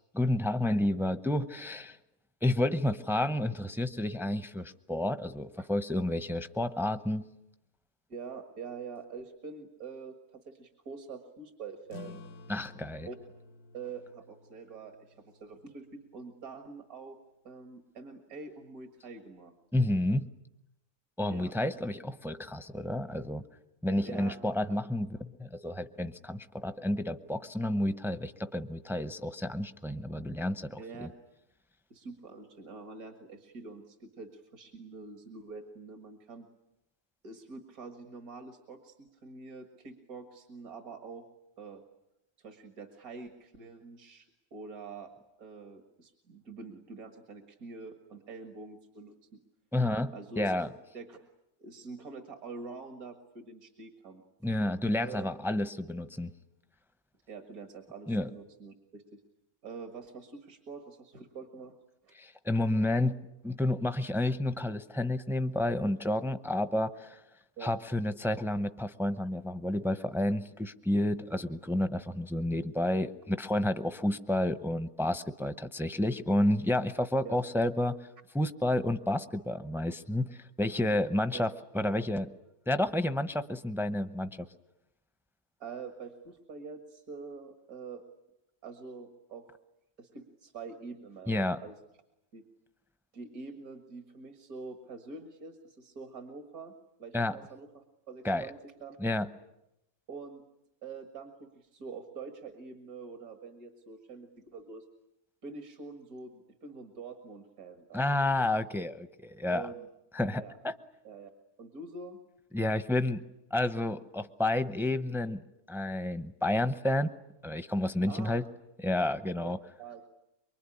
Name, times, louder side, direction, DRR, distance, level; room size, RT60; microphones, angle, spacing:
voice 1, 0.1-2.0 2.4-7.3 12.5-13.1 19.7-20.3 21.2-23.4 23.8-31.1 49.7-50.7 54.4-56.3 58.1-58.3 62.2-63.2 63.4-67.2 67.6-77.9 78.3-80.3 80.6-81.5 81.7-82.3 82.7-84.3 91.3-91.6 97.1-97.4 98.2-98.5 99.0-99.3 107.9-109.7 110.2-110.7 112.5-113.2 113.5-115.4 115.7-117.1 117.4-118.4 118.8-119.6, left 1 dB, ahead, 11 dB, 0.6 m, -30 dB
voice 2, 8.1-12.2 13.1-13.2 13.7-17.2 17.4-19.5 21.3-21.5 24.0-24.4 30.8-31.1 31.9-36.5 37.2-41.3 41.6-41.8 42.4-45.1 45.4-49.2 50.1-50.6 50.9-51.3 51.6-54.2 54.9-55.3 57.3-59.2 59.6-61.7 62.0-62.1 67.6-67.7 77.2-77.4 81.3-81.4 85.6-88.0 88.6-89.5 90.0-91.7 92.3-92.4 93.1-96.7 97.0-99.0 100.1-100.4 100.8-104.9 105.4-108.0 109.5-109.9 110.3-110.5 111.0-111.3 111.6-112.2 118.0-118.4 119.4-119.5 119.8-120.1, right 4 dB, 75° right, 6 dB, 2.3 m, -45 dB
sound 1, 11.9-17.0, left 4 dB, 90° left, 1.7 m, -52 dB
24.5 x 23.5 x 10.0 m, 0.86 s
omnidirectional pair, 1.5 m